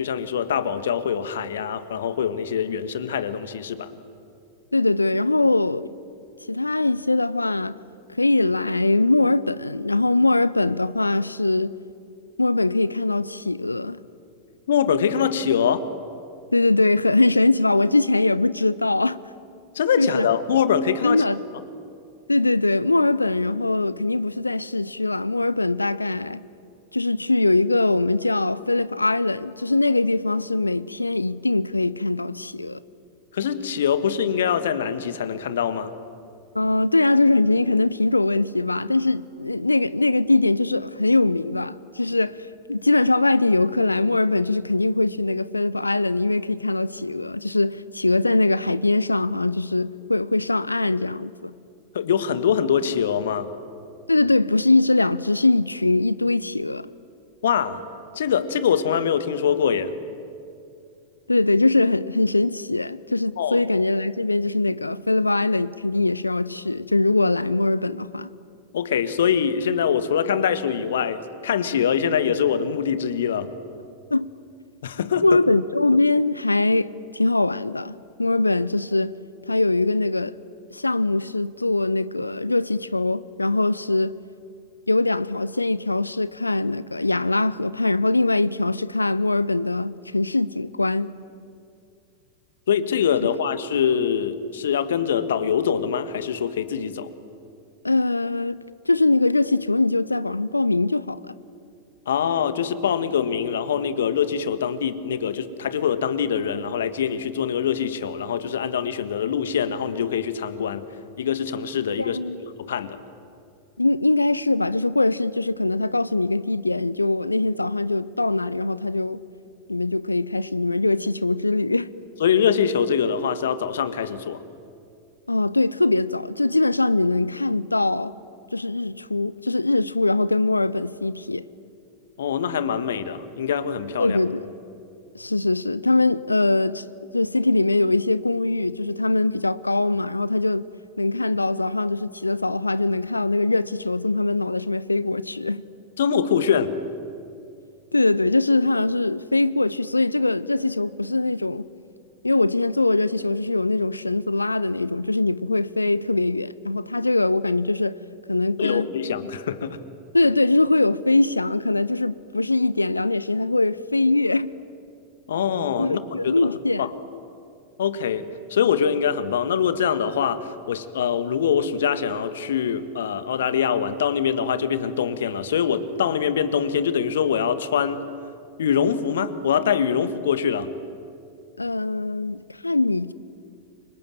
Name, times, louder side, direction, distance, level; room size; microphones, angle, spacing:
voice 1, 0.0-3.9 14.7-15.9 19.7-21.2 33.3-35.9 51.9-53.5 57.4-57.8 58.1-59.9 63.4-63.6 68.7-73.5 74.8-75.4 92.7-97.1 102.1-110.8 111.2-113.0 122.2-124.4 132.2-134.2 146.0-146.8 158.6-159.8 165.3-166.0 166.2-166.5 166.8-166.9 167.8-178.1 178.6-180.7, left 8 dB, 65° left, 1.5 m, -23 dB
voice 2, 4.7-5.9 6.5-7.8 8.2-11.7 12.4-14.0 16.5-19.2 20.0-20.3 21.0-21.4 22.3-26.4 26.9-32.8 36.5-42.4 42.7-51.5 54.1-56.9 61.3-68.3 74.1-74.3 75.2-79.1 79.5-80.3 80.7-84.1 84.9-91.2 97.8-98.6 98.9-101.3 112.0-112.4 113.8-119.2 119.7-121.9 125.3-128.1 128.5-131.4 134.0-134.5 135.1-136.8 137.1-140.7 141.0-145.6 147.9-151.6 152.2-158.0 158.3-158.9 160.1-164.5 165.8-166.9 181.6-183.1, left 2 dB, 85° left, 0.6 m, -22 dB
30.0 x 25.5 x 7.6 m
figure-of-eight pair, 90°, 0 cm